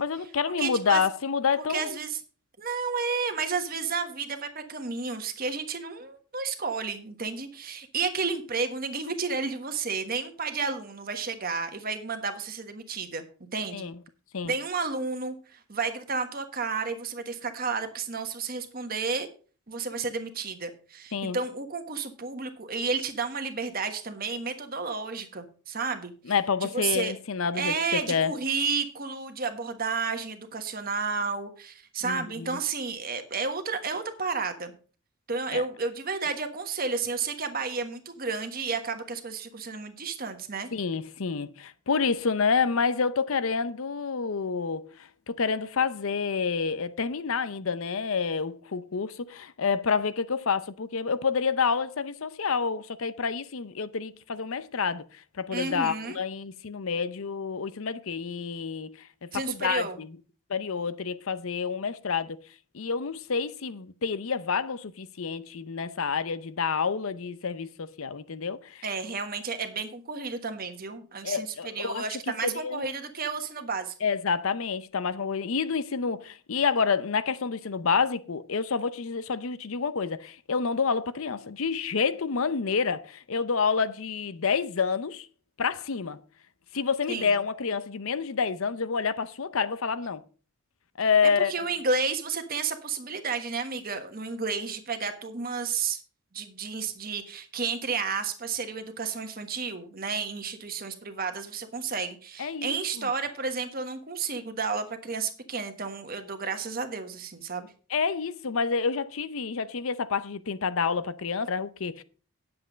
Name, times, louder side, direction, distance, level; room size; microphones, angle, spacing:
voice 1, 0.0-2.0 13.7-14.0 14.3-14.5 21.1-21.4 26.3-28.3 32.0-32.6 35.5-35.6 40.7-44.9 45.3-55.0 55.4-59.1 59.5-60.1 60.5-62.4 62.7-68.8 71.2-72.0 72.4-72.8 74.0-85.3 85.6-86.2 86.7-90.2 91.0-91.5 102.4-103.1 107.9-112.0, left 5 dB, 65° left, 0.6 m, -28 dB
voice 2, 0.6-1.0 1.6-2.2 2.6-13.2 13.5-13.9 14.4-19.3 19.7-26.1 26.6-27.1 27.5-34.7 35.3-40.7 55.5-56.2 59.3-60.0 68.8-73.9 87.1-87.4 91.4-96.0 96.3-107.7, right 4 dB, 40° right, 1.3 m, -31 dB
9.7 x 7.7 x 5.1 m
head